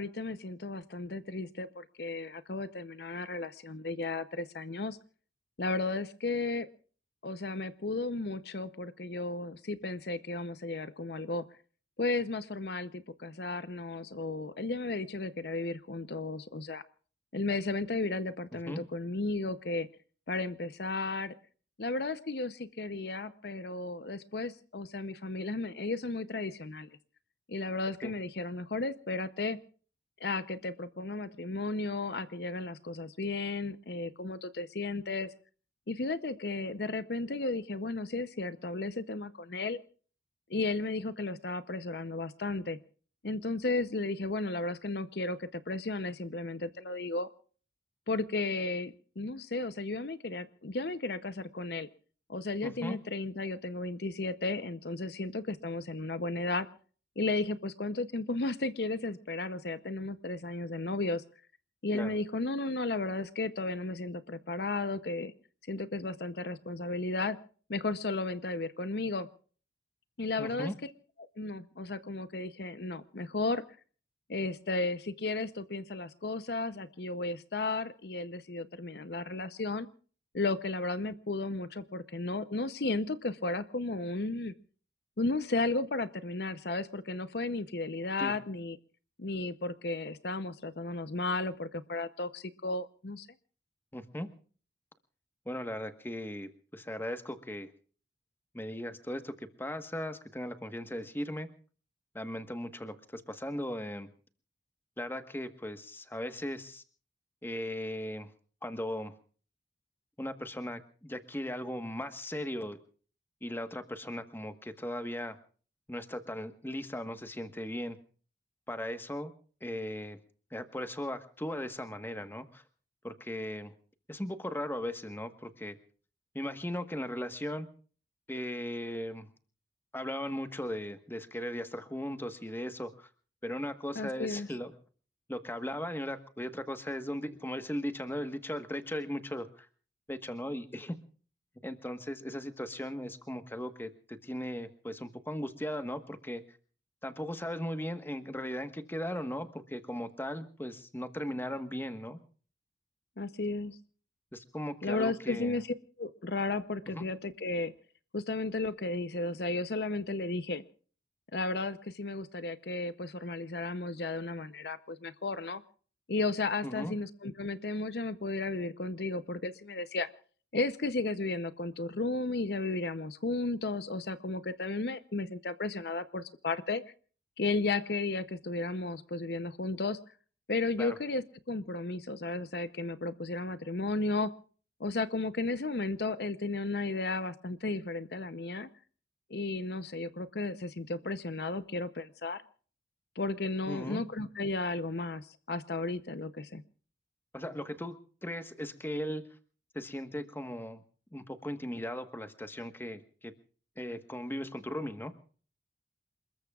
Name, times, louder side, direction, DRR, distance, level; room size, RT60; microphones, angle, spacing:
voice 1, 0.0-5.0 5.6-6.7 7.2-11.4 12.0-16.8 17.3-19.9 20.3-21.3 21.8-26.9 27.5-29.6 30.2-35.3 35.9-39.8 40.5-42.8 43.2-47.3 48.1-51.9 52.3-56.7 57.2-61.2 61.8-65.3 65.7-67.4 67.7-69.3 70.2-70.9 71.4-73.6 74.3-79.9 80.3-84.5 85.2-88.8 89.2-93.3 133.9-134.5 153.2-153.8 154.8-157.7 158.1-160.6 161.3-165.6 166.1-170.1 170.5-176.8 177.4-180.0 180.5-184.3 184.8-188.7 189.3-192.4 193.2-196.6, left 3 dB, 60° left, 13 dB, 0.7 m, -34 dB
voice 2, 52.6-53.0 61.9-62.1 70.4-70.7 88.2-88.3 93.9-94.3 95.4-97.7 98.5-101.5 102.1-104.1 105.0-106.8 107.4-108.3 108.6-109.1 110.2-112.8 113.4-115.4 115.9-118.0 118.7-119.3 119.6-120.2 120.5-122.6 123.0-123.7 124.1-125.8 126.3-127.7 128.3-129.3 129.9-133.1 133.4-134.7 135.3-139.7 140.1-141.0 141.6-146.6 147.0-152.2 154.3-155.6 156.9-157.0 166.6-166.9 180.8-181.0 193.7-194.0 197.3-199.2 199.7-200.8 201.1-203.3 203.8-205.1, left 1 dB, 10° left, 8 dB, 1.3 m, -38 dB
28.0 x 21.0 x 2.4 m, 0.42 s
head